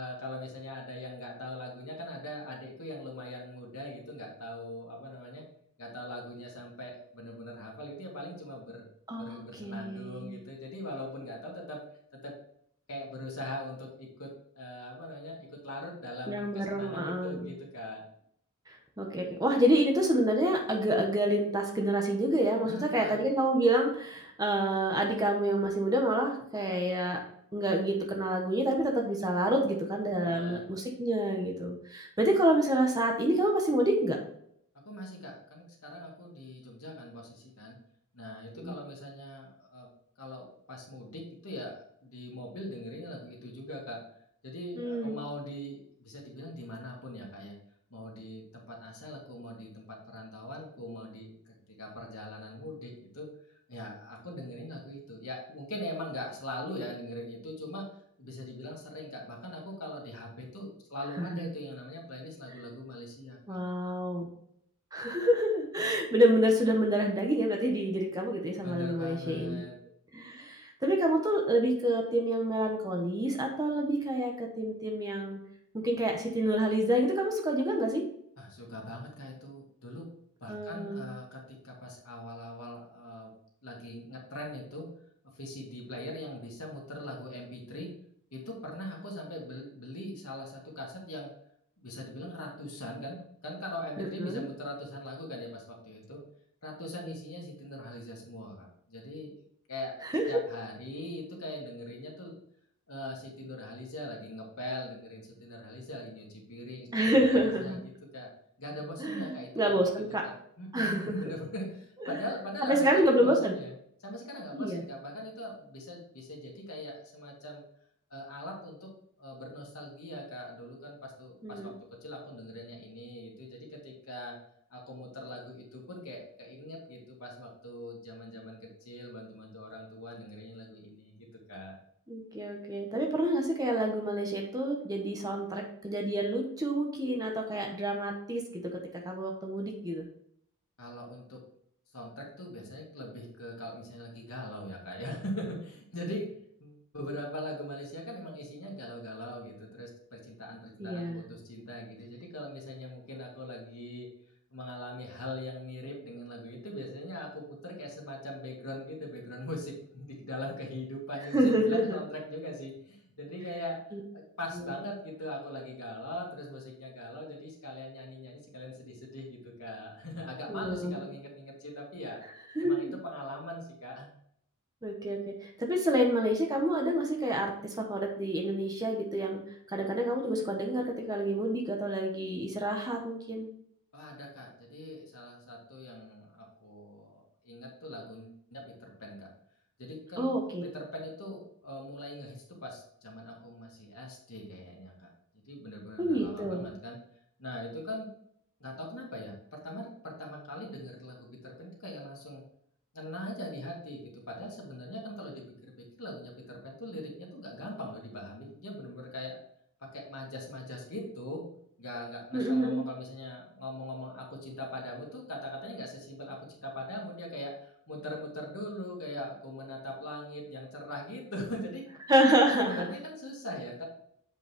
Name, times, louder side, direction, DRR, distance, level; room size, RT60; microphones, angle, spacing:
voice 1, 0.0-5.4 5.8-8.9 9.1-11.8 12.1-12.3 12.9-14.3 14.6-18.0 22.6-23.2 30.2-30.6 34.8-37.8 38.1-39.9 40.2-44.0 44.4-47.5 47.9-53.3 53.7-57.9 58.2-63.6 68.6-69.8 78.4-80.1 80.4-83.3 83.6-84.9 85.3-87.9 88.3-91.3 91.8-96.2 96.6-99.3 99.7-99.9 100.3-102.4 102.9-107.8 108.1-108.3 108.6-109.9 110.2-113.7 114.0-117.6 118.1-118.9 119.2-121.7 122.0-124.4 124.7-131.1 131.5-131.8 140.8-141.4 141.9-146.3 146.6-154.1 154.5-172.2 172.6-174.1 183.9-189.3 189.8-190.4 190.6-195.1 195.5-197.0 197.4-198.1 198.6-202.4 202.9-209.4 209.9-211.4 211.8-221.8 222.6-223.8, left 1 dB, 80° left, -1 dB, 2.3 m, -41 dB
voice 2, 9.1-10.4 16.3-17.5 19.0-27.2 27.5-34.2 38.6-38.7 44.8-45.1 61.2-61.5 63.5-64.3 64.9-69.6 70.1-75.4 75.7-78.0 80.5-81.0 94.0-94.4 97.0-97.2 100.0-100.2 106.9-107.8 109.0-110.2 110.7-111.1 112.7-113.5 114.5-114.8 121.4-121.7 132.1-138.8 139.0-140.1 150.8-151.2 161.3-162.0 163.9-164.0 164.5-164.7 170.5-171.0 172.5-172.9 174.8-177.5 177.8-179.4 179.7-183.5 190.2-190.6 196.0-196.7 212.3-212.8 222.1-222.8, right 1 dB, 15° right, 2 dB, 1.2 m, -28 dB
7.5 x 5.4 x 3.6 m, 0.67 s
head